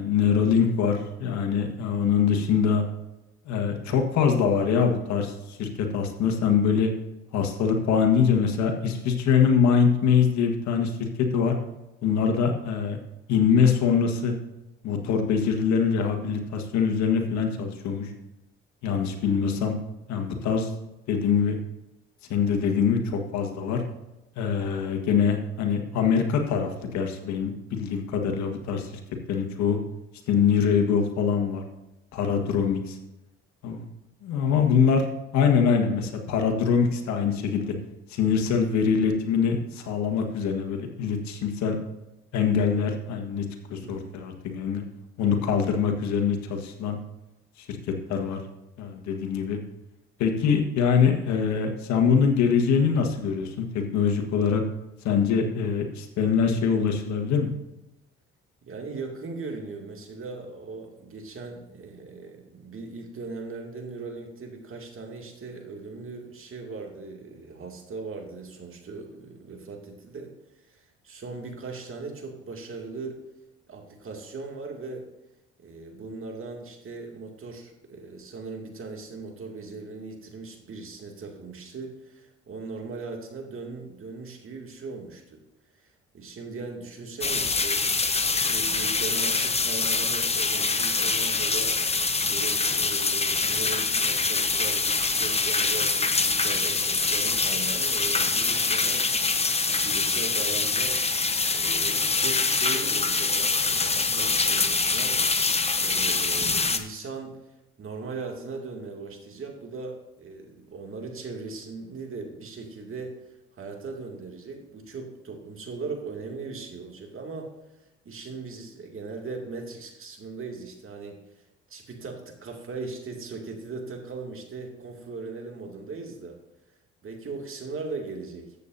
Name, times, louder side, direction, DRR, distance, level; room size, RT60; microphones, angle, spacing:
voice 1, 0.0-2.8 3.5-6.9 7.3-11.5 12.0-13.0 13.3-14.3 14.8-18.1 18.8-19.8 20.1-20.7 21.1-21.6 22.3-23.8 24.4-28.9 29.3-29.8 30.3-31.6 32.1-33.0 33.6-33.9 34.2-35.0 35.3-37.7 38.1-41.8 42.3-43.4 43.7-44.8 45.2-47.0 47.6-47.8 48.1-48.4 48.8-49.6 50.2-54.6 55.0-57.5, left 6 dB, 70° left, 4 dB, 1.7 m, -23 dB
voice 2, 18.8-19.2 32.2-32.6 43.8-44.2 58.6-73.2 73.7-75.1 75.6-85.4 85.7-87.9 88.4-91.7 92.2-99.0 99.7-101.0 101.5-107.4 107.8-113.1 113.6-117.5 118.0-121.2 121.7-126.4 127.0-128.5, right 4 dB, 45° right, 2 dB, 2.6 m, -39 dB
sound 1, 87.2-106.8, left 4 dB, 20° left, 1.1 m, -25 dB
13.5 x 8.4 x 2.8 m, 0.95 s
supercardioid pair, 65°, 29 cm